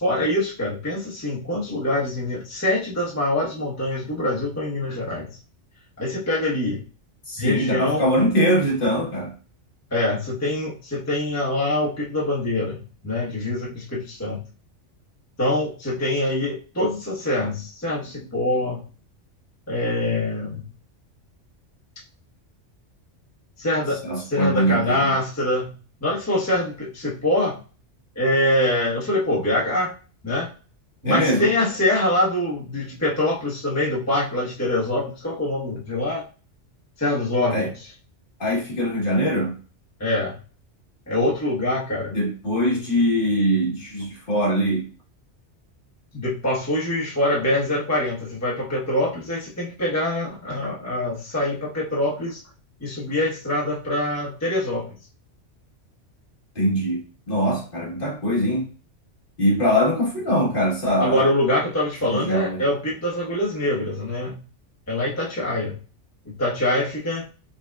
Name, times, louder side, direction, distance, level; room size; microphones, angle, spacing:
voice 1, 0.0-5.3 6.0-6.8 7.4-8.0 9.9-14.4 15.4-18.8 19.7-20.7 23.6-25.7 26.0-27.6 28.2-29.9 30.2-30.5 31.0-36.2 37.0-37.7 40.0-40.3 41.1-42.2 46.1-52.4 52.8-54.9 61.0-64.4 64.9-65.8 66.2-67.2, left 1 dB, 15° left, 1.0 m, -24 dB
voice 2, 7.3-9.3 24.0-25.1 31.0-31.5 37.5-37.7 38.4-39.5 42.1-44.9 56.5-58.6 59.4-61.2 62.0-62.6, equal, 45° left, 1.6 m, -22 dB
5.1 x 3.6 x 2.3 m
omnidirectional pair, 1.2 m